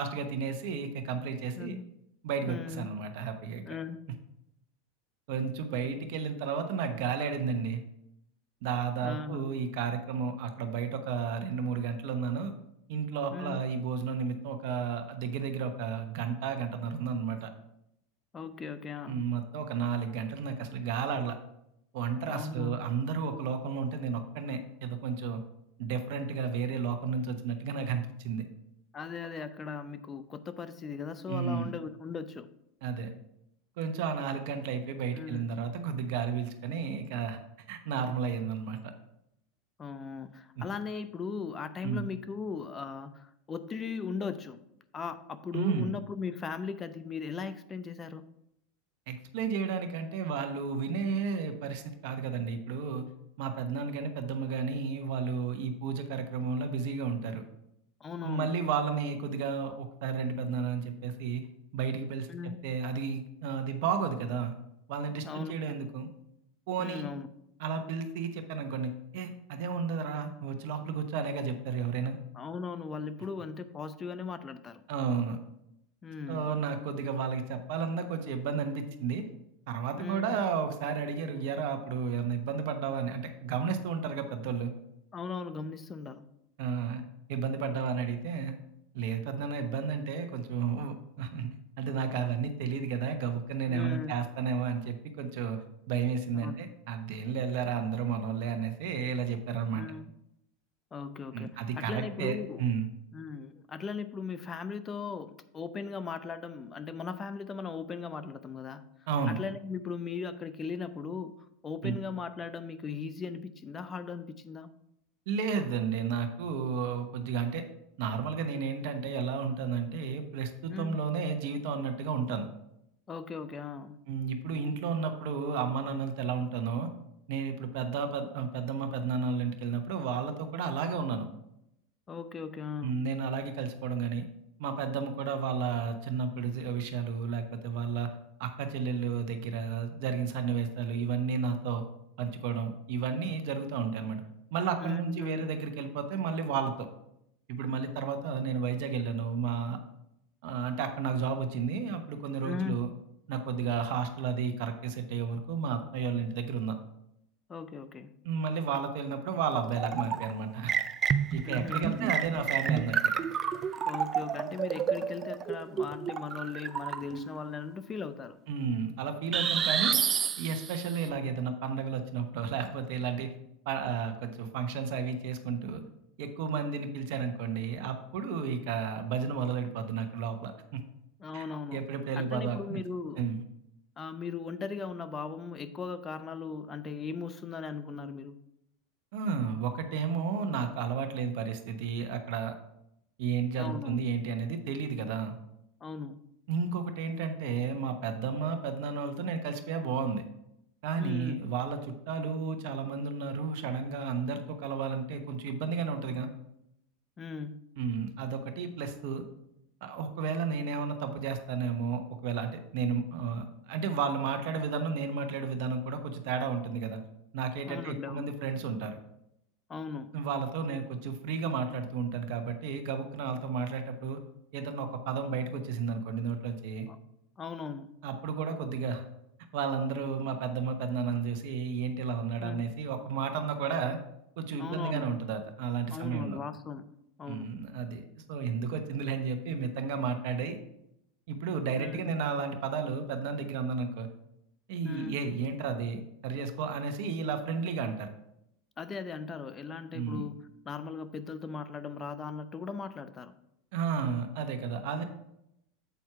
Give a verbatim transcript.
ఫాస్ట్‌గా తినేసి ఇక కంప్లీట్ చేసి హ్మ్. హ్మ్. బయటకొచ్చేసాననమాట హ్యాపీగా ఇక. హ్మ్. కొంచెం బయటికెళ్ళిన తర్వాత నాకు గాలాడిందండి. దాదాపు ఆ! ఈ కార్యక్రమం అక్కడ బయట ఒక రెండు, మూడు గంటలున్నాను. ఇంటి లోపల హ్మ్. ఈ భోజనం నిమిత్తం ఒక దగ్గర దగ్గర ఒక గంట, గంటన్నర ఉన్నాననమాట. ఓకే. ఓకే. ఆ! హ్మ్. మొత్తం ఒక నాలుగు గంటలు నాకసలు గాలాడల. ఒంటరి అసలు అవునా? అందరూ ఒక లోకంలో ఉంటే నేనొక్కడినే ఏదో కొంచెం డిఫరెంట్‌గా వేరే లోకం నుంచి వచ్చినట్టుగా నాకనిపించింది. అదే. అదే. అక్కడ మీకు కొత్త పరిస్థితి గదా! సో, అలా హ్మ్. ఉండ ఉండొచ్చు. అదే. కొంచెం ఆ నాలుగు గంటలయిపోయి హ్మ్. బయటికెళ్ళిన తర్వాత కొద్దిగా గాలి పీల్చుకొని ఇక నార్మల్ అయ్యిందనమాట. ఆ! ఆ! హ్మ్. అలానే ఇప్పుడు ఆ టైంలో హ్మ్. మీకు ఆహ్, ఒత్తిడి ఉండొచ్చు. ఆహ్, అప్పుడు హ్మ్. ఉన్నప్పుడు మీ ఫ్యామిలీకి అది మీరు ఎలా ఎక్స్‌ప్లెయిన్ చేశారు? ఎక్స్‌ప్లెయిన్ జేయడానికంటే వాళ్ళు వినే పరిస్థితి కాదు కదండీ. ఇప్పుడు మా పెద్దనాన్న గాని, పెద్దమ్మ గాని వాళ్ళు ఈ పూజ కార్యక్రమంలో బిజీగా ఉంటారు. అవునవును. మళ్ళీ వాళ్ళని కొద్దిగా ఒకసారి రండి పెద్దనాన్న అని చెప్పేసి బయటికి పిలిసి హ్మ్. చెప్తే అది ఆహ్, అది బాగోదు కదా! వాళ్ళని డిస్టర్బ్ అవును. చేయడం ఎందుకు? పోనీ హ్మ్. అవును. అలా పిలిసి చెప్పాననుకోండి, "ఏ అదేం ఉండదురా వచ్చి లోపల కూర్చో" అనేగా చెప్తారు ఎవరైనా. అవునవును. వాళ్ళెప్పుడు అంటే పాజిటివ్‌గానే మాట్లాడతారు. అవును. సో, హ్మ్. నాకు కొద్దిగా వాళ్ళకి చెప్పాలన్నా కొంచెం ఇబ్బందనిపిచ్చింది. తర్వాత కూడా హ్మ్. ఒకసారి అడిగారు, "ఏరా అప్పుడు ఏమన్నా ఇబ్బంది పడ్డావా" అని. అంటే గమనిస్తూ ఉంటారుగా పెద్దోళ్ళు. అవునవును. గమనిస్తుంటారు. ఆ! "ఇబ్బంది పడ్డావా?" అని అడిగితే, "లేదు పెద్దనాన్న ఇబ్బందంటే కొంచెం" అంటే నాకవన్నీ తెలీదు గదా! గబుక్కన నేనేమన్నా హ్మ్. చేస్తానేమో అని చెప్పి కొంచెం ఆ! భయమేసిందంటే, "అదేం లేదులేరా అందరూ మనోళ్ళే" అనేసి ఇలా చెప్పారనమాట. హ్మ్. ఓకే. ఓకే. హ్మ్. అది అట్లనే కరెక్టే. ఇప్పుడు హ్మ్. హ్మ్. అట్లనే ఇప్పుడు మీ ఫ్యామిలీతో ఓపెన్‌గా మాట్లాడడం అంటే మన ఫ్యామిలీతో మనం ఓపెన్‌గా మాట్లాడతాం గదా! అవును. అట్లనే ఇప్పుడు మీరు అక్కడికెళ్ళినప్పుడు హ్మ్. ఓపెన్‌గా మాట్లాడడం మీకు ఈజీ అనిపిచ్చిందా? హార్డ్ అనిపిచ్చిందా? లేదండి. నాకు కొద్దిగా అంటే నార్మల్‌గా నేనేంటంటే ఎలా ఉంటానంటే హ్మ్. ప్రస్తుతంలోనే జీవితం అన్నట్టుగా ఉంటాను. ఓకే. ఓకే. ఆ! హ్మ్. ఇప్పుడు ఇంట్లో ఉన్నప్పుడు అమ్మానాన్నలతో ఎలా ఉంటానో, నేనిప్పుడు పెద్ద పెద్ పెద్దమ్మ, పెద్దనాన్నోళ్ళ ఇంటికెళ్ళినప్పుడు వాళ్ళతో కూడా అలాగే ఉన్నాను. ఓకే. ఓకే. ఆ! హ్మ్. నేను అలాగే కలిసిపోవడం గాని, మా పెద్దమ్మ కూడా వాళ్ళ చిన్నప్పుడు జ విషయాలు లేకపోతే వాళ్ళ అక్క చెల్లెళ్ళు దగ్గర జరిగిన సన్నివేశాలు ఇవన్నీ నాతో పంచుకోవడం, ఇవన్నీ జరుగుతా ఉంటాయనమాట. మళ్ళీ అక్కడి నుంచి హుహు. వేరే దగ్గరికెళ్ళిపోతే మళ్ళీ వాళ్ళతో. ఇప్పుడు మళ్ళీ తర్వాత నేను వైజాగ్ ఎళ్ళాను. మా ఆహ్, అంటే అక్కడ నాకు జాబొచ్చింది. అప్పుడు కొన్ని హ్మ్. రోజులు నాకు కొద్దిగా హాస్టల్ అది కరెక్ట్‌గా సెట్ అయ్యే వరకు మా అత్తయ్యోళ్ళ ఇంటి దగ్గరున్నా. ఓకే. ఓకే. హ్మ్. మళ్ళీ వాళ్ళతో ఎళ్ళినప్పుడు వాళ్ళ అబ్బాయిలాగా మారిపోయాననమాట. ఇక ఎక్కడికెళ్తే హుహుహు. అదే నా ఫ్యామిలీ అన్నట్టు. ఓకే. ఓకే. అంటే మీరెక్కడికెళ్తే అక్కడ మ అంటే మనోళ్ళే, మనకు దెలిసిన వాళ్ళే అన్నట్టు ఫీలవుతారు. హ్మ్. అలా ఫీలవుతాను కానీ, ఎస్పెషల్లీ ఇలాగేదన్నా పండగలొచ్చినప్పుడో, లేకపోతే ఇలాంటి ప ఆహ్, కొంచెం ఫంక్షన్స్ అవి చేసుకుంటూ, ఎక్కువ మందిని పిలిచారనుకోండి, అప్పుడు ఇక భజన మొదలెడిపోద్ది నాకు లోపల. అవునవును. ఎప్పుడెప్పుడు అట్లనే ఎళ్ళిపోదాం ఇప్పుడు అక్కడి నుంచి. మీరు హ్మ్. ఆహ్, మీరు ఒంటరిగా ఉన్న భావం ఎక్కువగా కారణాలు అంటే ఏమొస్తుందని అనుకున్నారు మీరు? ఆ! ఒకటేమో నాకు అలవాటు లేని పరిస్థితి. అక్కడ ఏం జరుగుతుంది, అవునవును. ఏంటి అనేది తెలీదు గదా! అవును. ఇంకొకటేంటంటే, మా పెద్దమ్మ, పెద్దనాన్నోళ్ళతో నేను కలిసిపోయా బావుంది. కానీ హ్మ్. వాళ్ళ చుట్టాలు చాలామందున్నారు. సడెన్‌గా అందరితో కలవాలంటే కొంచెం ఇబ్బందిగానే ఉంటదిగా. హ్మ్. హ్మ్. అదొకటి ప్లస్సు ఆహ్, ఒకవేళ నేనేమన్నా తప్పు చేస్తానేమో, ఒకవేళ అంటే నేను ఆహ్, అంటే వాళ్ళు మాట్లాడే విధానం, నేను మాట్లాడే విధానం కూడా కొంచెం తేడా ఉంటుంది గదా! నాకేంటంటే అవునండి. ఎక్కువ అవును. మంది ఫ్రెండ్స్ ఉంటారు. అవును. వాళ్ళతో నేను కొంచెం ఫ్రీగా మాట్లాడుతూ ఉంటాను కాబట్టి, గబుక్కున ఆళ్ళతో మాట్లాడేటప్పుడు ఏదన్నా ఒక పదం బయటకొచ్చేసిందనుకోండి నోట్లోంచి, అ అవునవును. అప్పుడు కూడా కొద్దిగా వాళ్ళందరూ మా పెద్దమ్మ, పెద్దనాన్నని చూసి ఏంటి ఇలా ఉన్నాడు హ్మ్. అనేసి ఒక మాటన్నా కూడా కొంచెం అవునవును. ఇబ్బందిగానే ఉంటదట అలాంటి అవును. అది సమయంలో. వాస్తవం. అవును. హ్మ్. అది. సో, ఎందుకొచ్చిందిలే అని చెప్పి మితంగా మాట్లాడి, ఇప్పుడు డైరెక్ట్‌గా హ్మ్. నేను అలాంటి పదాలు పెద్దనాన్న దగ్గర అన్నాననుకో, "ఏయ్! హ్మ్. ఏయ్! ఏంట్రా అది సరి చేసుకో" అనేసి ఇలా ఫ్రెండ్లీగా అంటారు. అదే. అదే అంటారు. ఎలా అంటే ఇప్పుడు హ్మ్. నార్మల్‌గా పెద్దోళ్ళతో మాట్లాడడం రాదా అన్నట్టు గూడా మాట్లాడతారు. ఆ! అదే కదా! అదే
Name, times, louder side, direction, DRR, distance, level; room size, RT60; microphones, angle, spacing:
voice 1, 0.0-1.8 2.2-3.6 5.3-7.8 8.6-12.5 12.9-17.5 19.1-21.4 21.9-25.4 25.8-28.4 31.3-31.7 32.8-33.1 33.8-37.4 37.7-38.8 40.6-40.7 41.8-42.1 45.5-45.9 49.1-53.1 53.4-57.4 58.2-61.4 61.7-64.5 64.9-66.1 66.7-67.0 67.6-72.2 74.9-75.4 76.3-79.3 79.7-84.7 86.6-87.0 87.3-88.6 88.9-95.6 95.9-99.8 101.3-102.9 109.1-109.4 111.8-112.0 115.3-117.6 118.0-122.5 124.1-126.9 127.3-131.3 132.8-134.3 134.6-138.1 138.4-141.9 142.2-144.2 144.5-146.9 147.5-149.8 150.4-152.9 153.3-156.8 158.2-160.7 161.3-163.1 168.5-170.0 170.4-173.3 173.7-175.8 176.2-180.8 181.3-181.4 181.7-182.8 183.1-183.4 189.1-192.5 193.2-195.4 196.5-200.2 200.8-206.3 207.8-209.2 209.8-217.0 217.3-219.0 220.1-224.2 224.5-226.9 228.0-229.0 229.5-234.0 234.4-236.4 237.3-240.6 241.3-244.1 244.7-248.1 249.9-250.3 253.7-255.0, right 6 dB, 65° right, 7 dB, 1.0 m, -32 dB
voice 2, 2.4-2.9 3.6-4.0 9.0-9.4 13.3-13.7 18.3-19.2 22.2-22.8 28.9-32.5 35.1-35.5 39.8-44.6 44.9-48.3 58.0-58.5 62.3-62.6 65.2-65.8 66.8-67.3 72.3-74.8 76.0-76.5 80.0-80.3 85.1-86.3 93.7-94.1 96.4-96.6 99.7-100.1 100.9-102.6 103.1-108.9 109.3-114.7 120.7-121.1 123.1-124.0 132.1-132.9 144.8-145.4 152.4-152.8 157.5-158.1 161.4-162.1 163.8-168.4 181.2-181.9 182.2-183.2 184.0-188.4 193.6-194.0 195.8-196.2 201.0-201.4 207.2-207.6 217.7-218.3 219.7-220.1 226.9-227.0 227.4-228.0 232.4-232.7 234.6-235.1 235.9-237.5 241.8-242.1 244.8-245.2 248.8-253.3 254.9-255.0, left 5 dB, 25° left, 12 dB, 0.6 m, -38 dB
sound 1, 159.5-160.3 160.7-167.3 169.3-170.9, right 8 dB, 35° right, 0.4 m, -30 dB
8.1 x 4.4 x 4.7 m, 0.79 s
hypercardioid pair, 100°, 0 cm